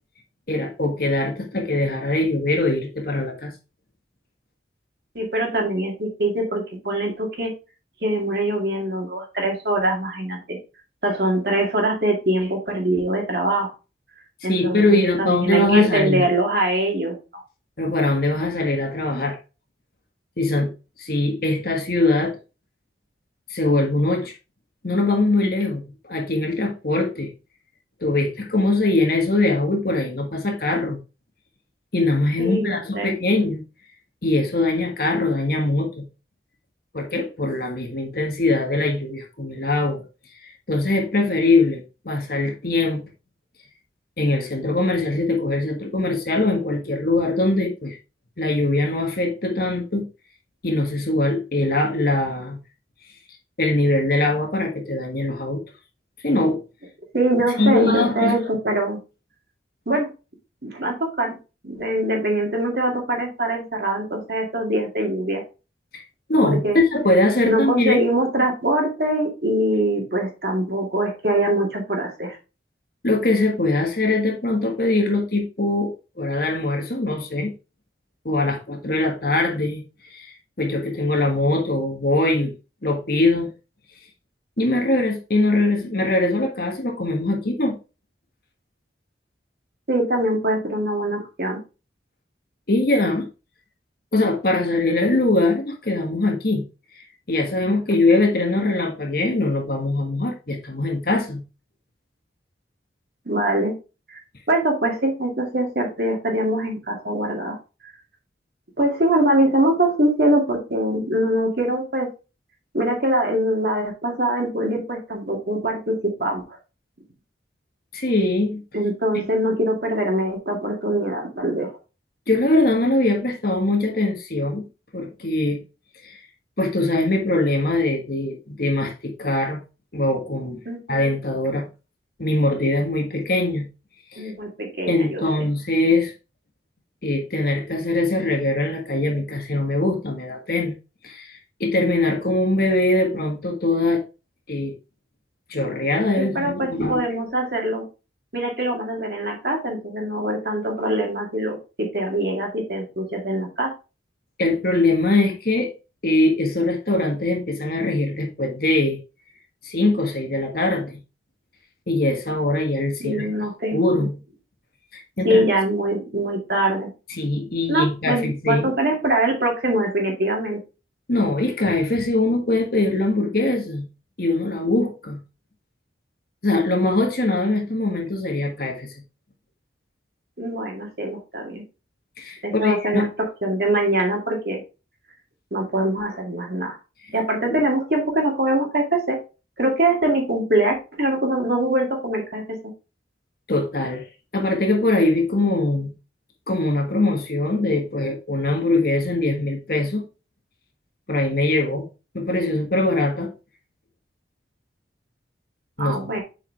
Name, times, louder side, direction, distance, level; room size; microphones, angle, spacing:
voice 1, 0.5-3.5 14.4-16.2 17.8-19.4 20.4-20.7 21.0-22.4 23.5-24.3 24.8-27.3 28.0-31.0 31.9-33.6 34.2-36.1 36.9-40.0 40.4-43.0 44.2-48.0 48.4-50.1 50.6-52.6 53.6-55.6 56.2-56.6 57.6-58.3 65.9-66.0 66.3-68.0 73.0-77.5 78.2-79.8 80.1-80.3 80.6-82.5 82.8-83.5 84.6-87.8 92.7-93.3 94.1-96.6 97.3-101.4 117.9-118.6 122.3-124.6 124.9-125.6 126.0-126.2 126.6-129.6 129.9-130.6 130.9-131.7 132.2-133.7 134.1-134.3 134.9-136.1 137.0-140.7 141.0-144.0 144.5-144.7 145.5-147.1 154.4-155.7 156.0-159.0 159.6-161.0 161.9-163.3 163.7-164.1 164.9-165.4 167.1-168.7 171.1-173.9 174.2-175.2 176.4-179.0 182.2-183.0 193.5-194.0 194.3-195.9 196.5-200.0 201.1-201.9 202.1-203.3 205.8-206.2, left 2 dB, 55° left, 1.5 m, -22 dB
voice 2, 5.1-7.5 8.0-10.6 11.0-13.7 14.4-17.4 32.4-33.1 57.1-59.0 59.9-60.1 60.6-61.4 61.6-65.4 66.4-66.8 67.5-72.4 89.9-91.6 103.3-103.7 104.1-104.2 104.5-107.6 108.8-112.1 112.7-116.6 118.7-121.7 130.7-131.0 134.2-135.4 146.2-147.8 148.3-153.7 163.0-163.8 165.2-166.9 167.7-170.6 180.4-181.6 182.4-183.1 183.4-184.6 185.5-186.8 187.1-189.2 189.6-192.4 205.8-206.2, right 1 dB, 55° right, 2.2 m, -23 dB
6.8 x 4.8 x 3.3 m
head